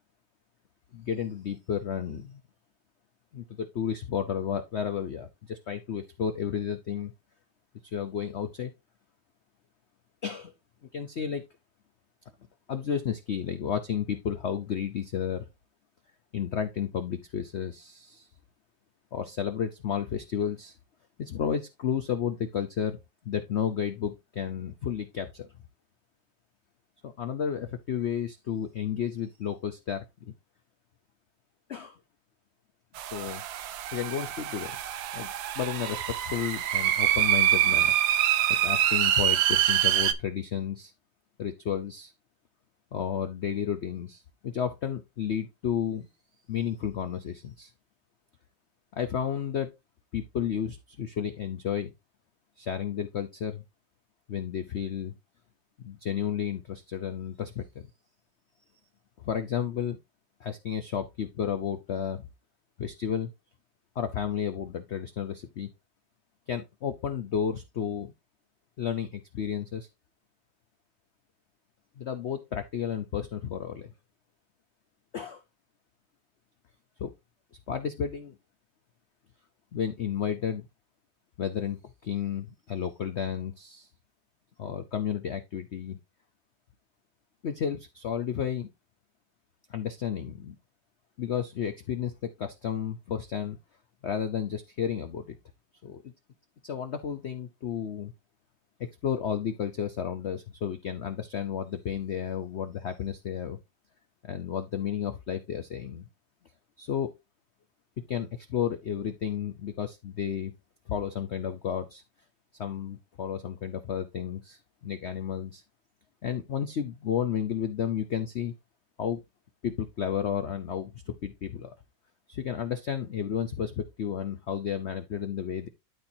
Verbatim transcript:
get into deeper and into the tourist spot or wha- wherever we are. Just try to explore every other thing which you are going outside. You can see like observation is key, like watching people how greet each other, interact in public spaces, or celebrate small festivals. It provides clues about the culture that no guidebook can fully capture. So another effective way is to engage with locals directly. So you can go and speak to them, like, but in a respectful and open-minded manner, like asking polite questions about traditions, rituals, or daily routines, which often lead to meaningful conversations. I found that people used usually enjoy sharing their culture when they feel genuinely interested and respected. For example, asking a shopkeeper about a festival or a family about a traditional recipe can open doors to learning experiences that are both practical and personal for our life. So, participating when invited, whether in cooking, a local dance, or community activity, which helps solidify understanding because you experience the custom firsthand rather than just hearing about it. So it's, it's, it's a wonderful thing to explore all the cultures around us so we can understand what the pain they have, what the happiness they have, and what the meaning of life they are saying. So we can explore everything because they follow some kind of gods, some follow some kind of other things like animals. And once you go and mingle with them, you can see how people clever are and how stupid people are. So you can understand everyone's perspective and how they are manipulated in the way they,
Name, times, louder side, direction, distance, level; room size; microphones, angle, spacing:
voice 1, 0.9-2.4 3.3-7.1 7.8-8.7 10.2-10.5 10.9-11.4 12.7-15.5 16.3-18.3 19.1-20.7 21.2-23.0 23.3-25.5 27.0-30.3 31.7-32.0 33.1-33.4 33.9-34.8 35.1-35.3 35.6-37.9 38.5-40.9 41.4-42.1 42.9-46.1 46.5-47.7 49.0-49.7 50.1-51.9 52.6-53.6 54.3-55.1 55.8-57.9 59.2-60.0 60.4-62.3 62.8-63.3 64.0-65.7 66.5-68.1 68.8-69.9 72.0-73.9 75.1-75.4 77.0-77.1 77.7-78.3 79.7-80.7 81.4-83.9 84.6-86.0 87.4-88.7 89.7-90.5 91.2-93.6 94.0-95.2 95.8-96.1 96.6-98.1 98.8-103.6 104.3-106.1 106.8-107.1 108.1-110.5 110.9-112.0 112.6-115.6 116.2-118.5 119.0-119.2 119.6-120.9 121.2-121.7 122.3-125.7, left 8 dB, 80° left, 0.6 m, -32 dB
sound 1, 33.0-40.1, right 12 dB, 80° right, 1.4 m, -25 dB
12.5 x 4.4 x 2.7 m
omnidirectional pair, 2.0 m